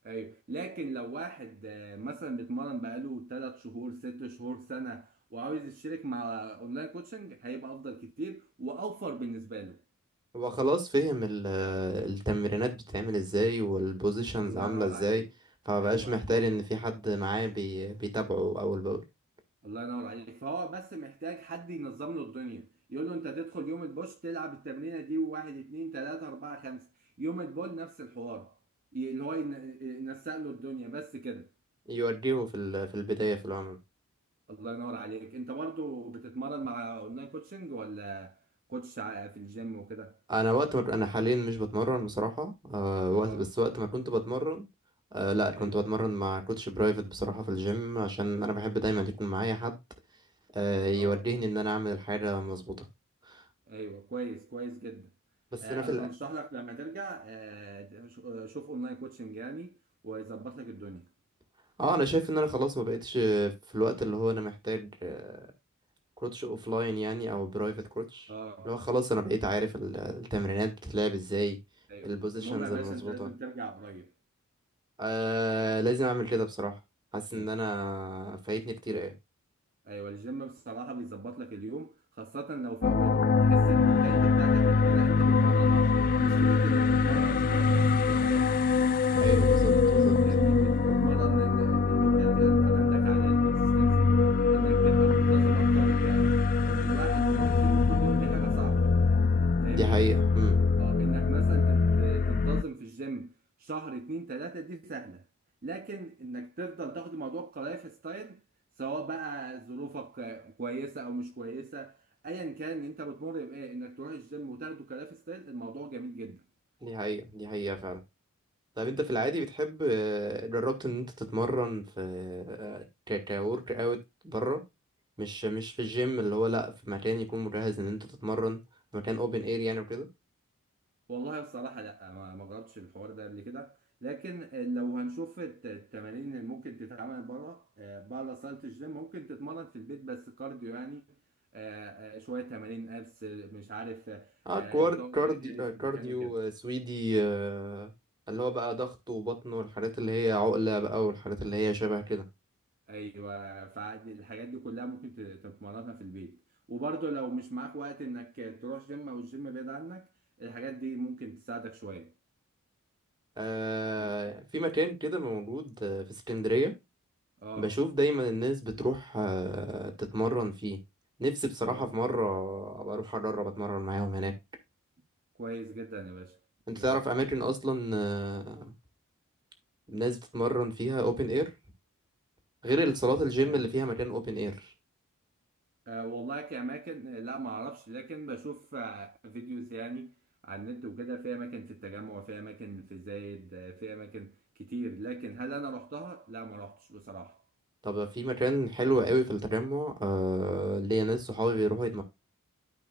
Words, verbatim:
ايوه، لكن لو واحد آه، مثلا بيتمرن بقاله ثلاث شهور ست شهور سنه وعاوز يشترك مع اونلاين كوتشنج هيبقى افضل كتير واوفر بالنسبه له. هو خلاص فهم ال- التمرينات بتتعمل ازاي والبوزيشنز الله عاملة ينور ازاي، عليك. فمبقاش ايوه، محتاج ان في حد معاه بي... بيتابعه اول باول. الله ينور عليك. فهو بس محتاج حد ينظم له الدنيا، يقول له انت تدخل يوم البوش تلعب التمرينه دي واحد اتنين تلاته اربعه خمسه، يوم البول نفس الحوار، ي- اللي هو ين- ينسق له الدنيا بس كده. يوجهه في ال... في البداية في العمر. الله ينور عليك. انت برضو بتتمرن مع اونلاين كوتشنج ولا كوتش ع- في الجيم وكده؟ انا وقت ما انا حاليا مش بتمرن بصراحة، آه وقت اه. بس وقت ما كنت بتمرن، آه لا كنت ايوه. بتمرن مع كوتش برايفت بصراحة في الجيم، عشان انا بحب دايما يكون معايا حد آه اه. يوجهني ان انا اعمل الحاجة مظبوطة. ايوه، كويس كويس جدا. بس انا في آه، الأ... ارشح لك لما ترجع آه، ش- شوف اونلاين كوتشنج يعني ويظبط لك الدنيا. اه انا شايف ان انا خلاص ما بقتش في الوقت اللي هو انا محتاج كوتش اوف لاين يعني او برايفت كوتش، اللي هو اه. خلاص انا بقيت عارف ال- التمرينات بتتلعب ازاي، ايوه، المهم يا البوزيشنز باشا انت لازم المظبوطة. ترجع قريب. آه لازم اعمل كده بصراحة، حاسس ان ايوه. انا فايتني كتير ايه. ايوه، الجيم بصراحه بيظبط لك اليوم خاصه لو في اوله تحس المنتاليتي بتاعتك ان لا انت بتمرن، مش فكره انك بتتمرن عشان تاخد فلوس وخلاص. ايوه بالظبط بالظبط. فاهمني؟ بت- بتتمرن لان المنتاليتي عندك على الكونسستنسي، انك تبقى منتظم اكتر، يعني ان الواحد يلتزم كل يوم دي حاجه صعبه. دي فاهمني؟ حقيقة. مم. اه، انك مثلا تت- تنتظم في الجيم شهر اتنين تلاتة دي سهلة، لكن انك تفضل تاخد الموضوع كلايف ستايل، سواء بقى ظروفك كويسة او مش كويسة، ايا كان انت بتمر بايه، انك تروح الجيم وتاخده كلايف ستايل الموضوع جميل جدا. دي حقيقة دي حقيقة فعلا. طب انت في العادي بتحب، آه، جربت ان انت تتمرن في آه، ك كورك اوت بره، مش مش في الجيم، اللي هو لا في مكان يكون مجهز ان انت تتمرن، مكان اوبن اير يعني وكده؟ والله بصراحة لا، ما ما جربتش الحوار ده قبل كده، لكن لو هنشوف الت- التمارين اللي ممكن تتعمل بره آه، بره صالة الجيم، ممكن تتمرن في البيت بس كارديو يعني. آه، آه، شوية تمارين ابس مش عارف، اه آه، كوار تقعد كارديو آه، تجهز مكان كارديو وكده. آه، سويدي، آه، اللي هو بقى ضغط وبطن والحاجات اللي هي عقلة بقى والحاجات اللي هي شبه كده. ايوه، فالحاجات دي كلها ممكن ت- تتمرنها في البيت. وبرضه لو مش معاك وقت انك تروح جيم او الجيم بعيد عنك، الحاجات دي ممكن تساعدك شوية. آه في مكان كده موجود آه، في اسكندرية، اه. بشوف دايما الناس بتروح آه تتمرن فيه. نفسي بصراحة في اه، مرة أبقى أروح أجرب أتمرن معاهم هناك. كويس جدا يا باشا. أنت تعرف جرب. أماكن أصلا آه الناس بتتمرن فيها أوبن إير، غير الصالات الجيم اللي فيها مكان أوبن إير؟ أه والله كأماكن آه، لا ما اعرفش، لكن بشوف آه، فيديوز يعني على النت وكده، في اماكن في التجمع، في اماكن في زايد، آه، في اماكن كتير، لكن هل انا رحتها؟ لا ما رحتش بصراحة. طب في مكان حلو قوي في التجمع، آه ليا ناس صحابي بيروحوا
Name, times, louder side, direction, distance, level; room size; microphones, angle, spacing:
voice 1, 0.0-9.8 14.4-15.3 15.8-16.5 19.6-28.6 28.9-31.5 34.5-38.4 38.7-40.2 43.3-43.4 45.6-45.8 50.9-51.2 53.7-55.1 55.6-59.8 60.0-61.1 68.3-68.7 71.9-74.1 77.3-77.5 79.9-88.6 90.2-94.2 94.5-98.9 99.6-100.0 100.8-103.3 103.6-105.2 105.6-108.4 108.8-116.4 131.1-141.0 141.5-146.3 152.9-156.4 156.7-160.1 160.4-162.1 164.0-164.1 167.4-167.8 171.6-171.9 175.4-176.4 176.7-177.0 183.4-183.7 185.9-190.1 190.4-197.4, right 3 dB, 40° right, 0.7 m, -39 dB
voice 2, 10.3-15.2 15.7-19.0 31.9-33.8 40.3-44.7 45.1-49.8 50.5-52.9 53.3-53.4 55.5-56.1 61.8-65.4 66.2-68.3 68.6-71.6 72.0-73.3 75.0-76.8 77.1-79.1 89.2-90.1 99.7-100.5 116.8-118.0 118.8-124.0 124.2-124.6 125.2-128.6 128.9-130.1 144.5-147.9 148.3-152.2 163.4-166.7 167.6-170.8 171.2-174.3 176.7-178.7 179.9-181.5 182.6-184.7 197.8-202.0, right 1 dB, 20° right, 1.7 m, -30 dB
sound 1, 82.8-102.6, left 4 dB, 40° left, 0.4 m, -23 dB
13.0 x 5.3 x 2.3 m
head